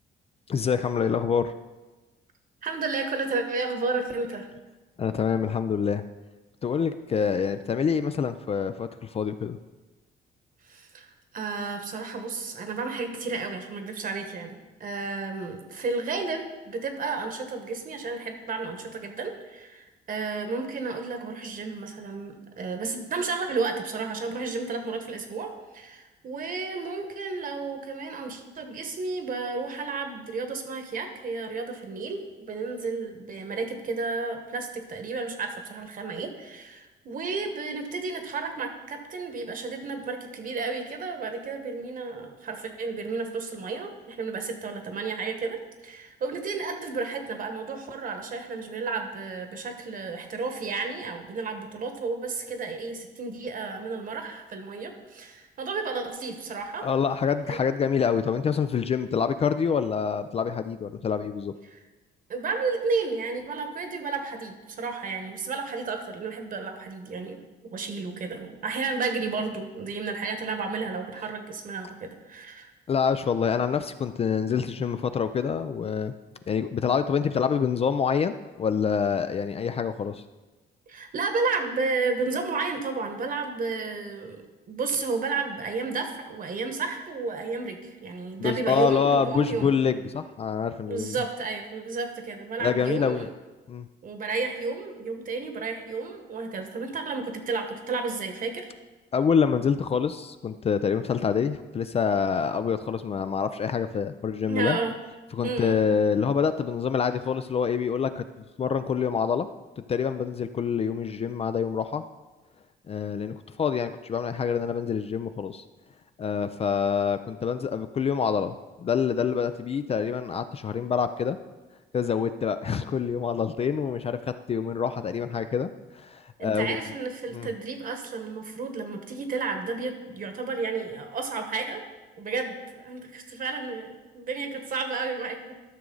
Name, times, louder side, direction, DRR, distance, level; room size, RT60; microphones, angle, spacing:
voice 1, 0.5-1.5 5.0-6.0 6.6-9.6 56.8-61.5 72.9-76.1 76.5-80.2 88.4-91.1 92.6-93.3 93.7-93.9 99.1-104.8 105.3-108.2 108.6-109.5 109.9-112.0 112.9-115.6 116.2-121.4 121.9-126.8 127.3-127.5, left 6 dB, 35° left, 10 dB, 0.4 m, -26 dB
voice 2, 2.6-4.5 10.6-56.9 57.5-57.6 61.7-61.8 62.3-67.5 67.7-72.7 80.9-84.4 84.7-89.7 90.9-93.3 94.0-98.7 104.5-104.9 105.4-105.8 126.4-131.8 132.2-135.6, right 4 dB, 50° right, 6 dB, 1.3 m, -32 dB
12.5 x 6.1 x 3.9 m, 1.2 s
cardioid pair, 115°, 18 cm